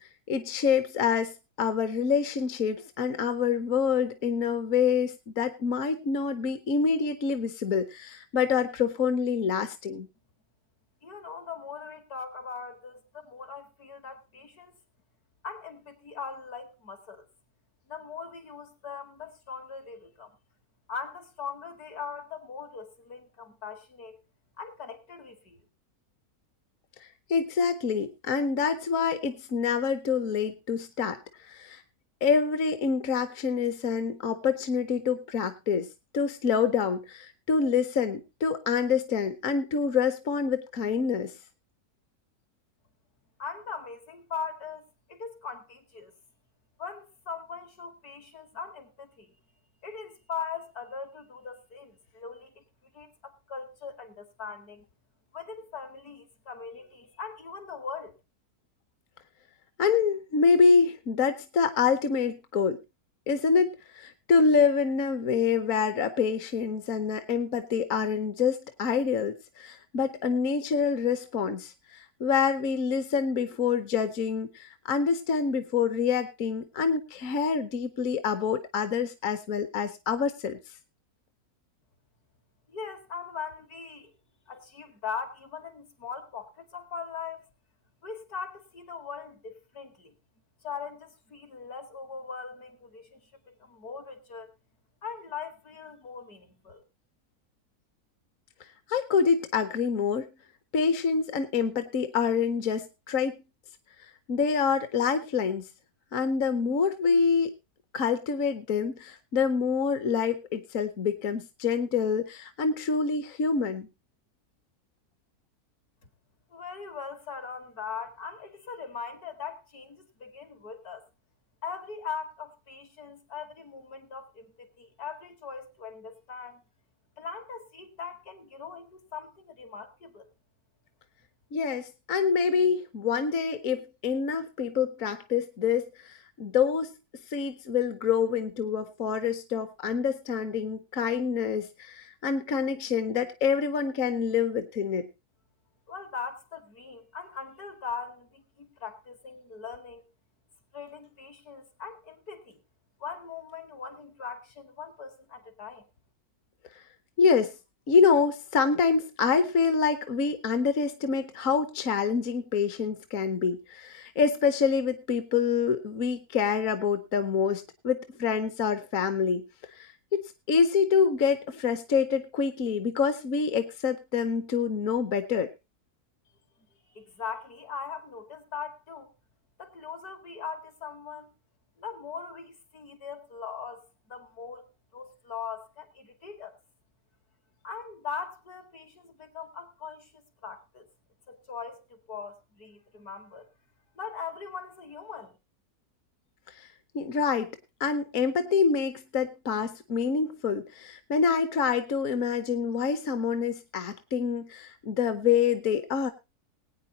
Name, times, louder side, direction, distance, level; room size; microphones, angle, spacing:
voice 1, 0.3-1.3 1.6-10.1 27.0-31.8 32.2-35.9 36.1-41.3 59.8-62.8 63.3-80.6 98.9-100.3 100.7-103.4 104.3-105.7 106.1-107.5 107.9-113.9 131.5-136.9 137.3-145.1 157.2-157.5 157.9-169.4 169.7-169.9 170.5-175.5 196.5-196.7 196.9-197.5 197.8-206.1, left 6 dB, 60° left, 1.2 m, -26 dB
voice 2, 11.0-14.7 15.4-17.2 17.9-20.4 20.9-24.2 24.6-25.6 43.4-44.8 45.1-46.1 46.8-49.3 49.8-52.6 52.9-54.8 55.3-58.2 82.7-84.1 84.5-87.5 88.0-90.1 90.6-94.5 95.0-96.8 116.5-121.1 121.6-126.6 127.2-130.3 145.9-150.1 150.7-152.6 153.0-155.9 176.9-179.1 179.6-181.3 181.8-186.6 187.6-190.9 191.3-193.5 193.9-195.4, left 6 dB, 80° left, 2.6 m, -40 dB
20.5 x 9.0 x 2.8 m
omnidirectional pair, 1.6 m